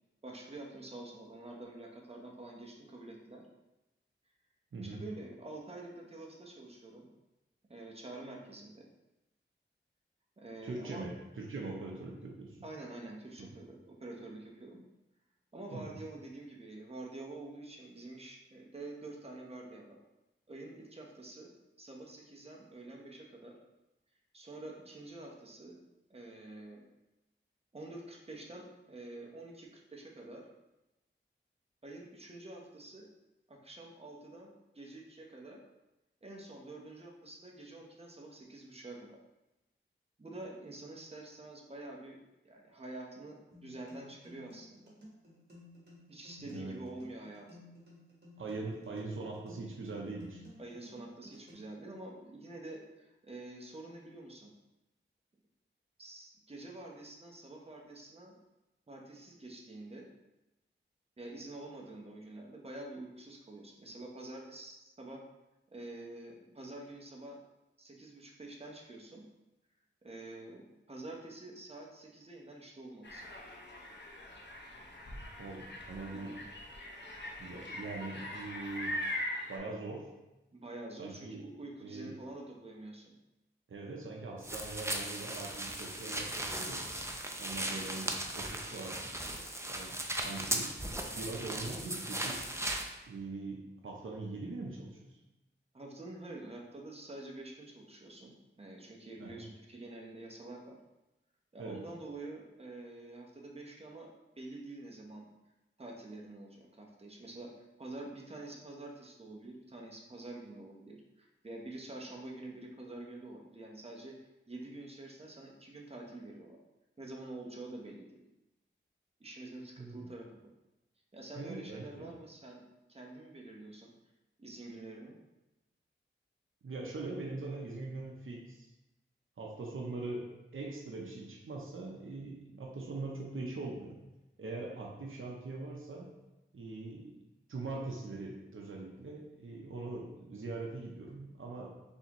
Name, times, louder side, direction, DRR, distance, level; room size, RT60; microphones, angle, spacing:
voice 1, 0.2-3.5 4.9-7.1 7.7-8.8 10.4-11.1 12.6-14.8 15.5-20.0 20.5-23.5 24.3-25.8 26.1-26.8 27.7-30.5 31.8-33.1 33.5-35.6 36.2-39.2 40.2-42.2 42.4-44.8 46.1-47.7 50.6-54.5 56.0-58.4 58.9-60.1 61.2-65.2 65.7-67.4 67.8-69.3 70.0-73.3 76.1-76.4 80.5-83.2 95.7-100.8 101.5-104.1 104.4-105.3 105.8-107.5 107.8-114.1 114.5-116.6 117.0-118.2 119.2-120.5 121.1-123.9 124.4-125.2, right 2 dB, 30° right, -1 dB, 0.8 m, -47 dB
voice 2, 4.7-5.0 10.6-12.6 13.4-13.5 15.7-15.8 46.4-46.8 48.4-50.4 75.4-76.4 77.4-79.0 79.5-80.1 81.0-81.4 81.8-82.2 83.7-86.9 87.4-89.0 89.7-90.7 91.1-92.4 93.1-95.1 99.2-99.4 101.6-101.9 119.8-120.0 121.4-122.2 126.6-128.7 129.4-134.0 134.4-136.1 136.5-137.1 137.5-141.8, right 3 dB, 80° right, -1 dB, 0.7 m, -42 dB
sound 1, 43.5-51.5, left 1 dB, 55° right, 1.3 m, -55 dB
sound 2, 73.0-79.6, left 1 dB, 60° left, 0.8 m, -42 dB
sound 3, 84.4-92.9, right 1 dB, 15° right, 0.5 m, -37 dB
4.1 x 3.5 x 2.9 m, 0.97 s
wide cardioid pair, 80°, 21 cm